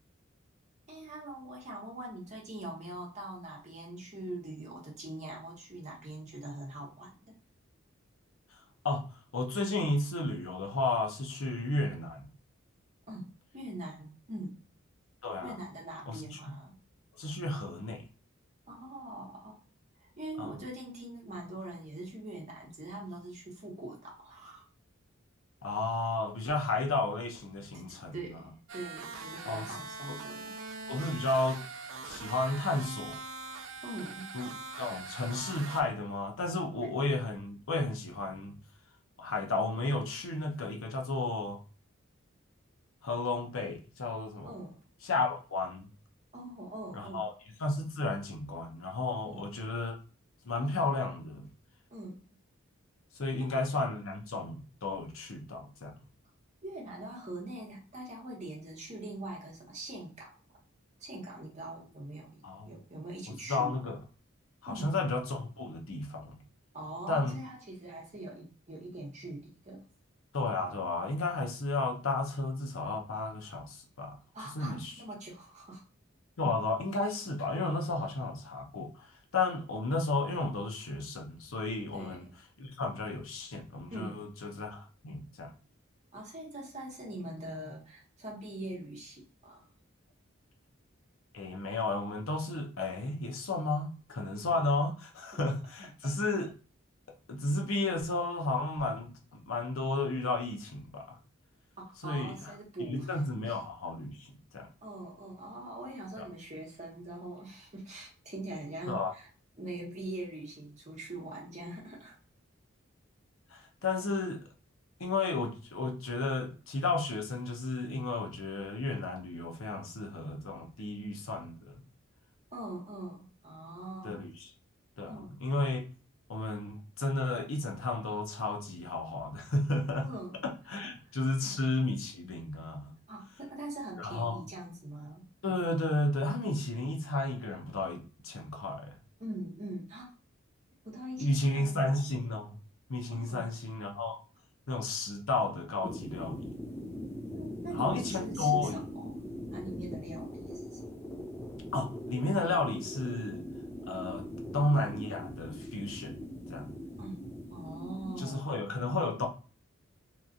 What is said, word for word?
哎，Hello，我想问问你最近有没有到哪边去旅游的经验，或去哪边觉得很好玩的？哦，我最近一次旅游的话是去越南。嗯，越南，嗯，对啊，越南的哪边我是去吗？我是去河内。哦，因为我嗯，最近听蛮多人也是去越南，只是他们都是去富国岛。啊，比较海岛类型的行程啊。对对，觉得蛮哦，放松我的。我是比较喜欢探索，嗯如那种城市派的吗？但是我我也很我也很喜欢海岛。我们有去那个一个叫做合龙贝，叫做什么嗯，下龙湾。哦哦然后哦，也算是自然景观，然后我嗯觉得蛮漂亮的，嗯，所以应该那算两种都有去到这样。越南的话，河内大家会连着去另外一个什么岘港嘛？岘港你不知道有没有有哦，有没有一起我知道那去？个好像在嗯，比较中部的地方，哦，所以但它其实还是有一有一点距离的。对啊对啊，应该还是要搭车至少要八个小时吧，啊就是你啊，那去。么久。对啊对啊，应该是吧，因为我那时候好像有查过，但我们那时候因为我们都是学生，所以我们对，预算比较有限，我们嗯，就就这样嗯这样。啊，所以这算是你们的算毕业旅行吗？诶，没有，我们都是诶，也算吗？可能算哦，只是只是毕业的时候好像蛮蛮多都遇到疫情吧，哦哦，所以所以是补。有一阵子没有好好旅行，这样。嗯嗯哦，我也想说你们对啊，学生之后听起来很像对啊，那个毕业旅行出去玩这样。但是因为我我觉得提到学生，就是因为我觉得越南旅游非常适合这种低预算的嗯嗯哦的旅行，对啊，嗯因为我们真的一整趟都超级豪华的。嗯就是吃米其林啊，啊，那但是很便宜这然后样子吗？对对对对对，他米其林一餐一个人不到一千块欸，嗯嗯啊，不到一米其林千块。三星哦，米其林三嗯，星，然后那种十道的高级料理，那你好像一千们是吃多而已。什么？它里面的料理是什么？哦，里面的料理是呃东南亚的 fusion，这样嗯就是会哦有可能会有东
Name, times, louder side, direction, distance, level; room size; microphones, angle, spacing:
voice 1, 0.9-7.4 13.1-13.3 13.5-14.6 15.4-16.7 18.7-19.6 20.0-24.7 27.7-30.6 33.8-34.3 44.4-44.9 46.3-47.2 49.2-49.6 51.9-52.2 53.4-53.6 56.6-60.4 61.0-62.4 62.7-63.7 64.7-64.9 66.7-69.9 74.3-75.8 81.9-82.3 83.9-84.3 86.1-89.7 96.0-96.2 101.8-103.1 103.5-103.6 104.8-109.3 109.6-112.2 122.5-124.2 125.0-125.3 130.0-130.4 133.1-135.2 139.2-140.1 140.8-141.8 143.1-143.5 147.3-149.1 149.5-150.8 157.0-157.2 157.5-158.5, right 1 dB, 35° right, 1.0 m, -43 dB
voice 2, 9.3-12.3 15.2-15.6 16.1-16.4 17.2-18.0 20.4-20.6 25.6-28.5 29.4-29.7 30.1-30.2 30.9-31.6 32.0-33.2 34.3-38.6 39.2-41.6 43.0-44.5 45.1-45.9 46.9-47.3 47.6-50.0 50.4-51.5 53.1-55.9 62.4-62.7 63.5-64.0 64.6-66.4 67.1-67.4 70.3-74.2 74.5-74.9 76.4-79.1 79.3-82.2 82.6-85.5 91.3-96.5 97.3-101.2 102.0-102.5 102.9-104.7 106.2-106.3 108.9-109.1 113.5-114.4 115.0-121.8 124.0-124.5 125.0-125.9 126.3-130.1 130.4-132.9 134.0-134.4 135.4-138.9 141.2-142.6 142.9-144.2 144.7-146.6 147.7-148.8 151.7-153.5 153.9-154.2 154.5-156.2 156.5-156.7 158.2-159.3, left 2 dB, 80° left, 0.7 m, -33 dB
sound 1, 28.7-35.8, right 4 dB, 65° right, 0.4 m, -43 dB
sound 2, 145.8-158.3, equal, 10° left, 0.3 m, -42 dB
2.9 x 2.4 x 2.6 m
head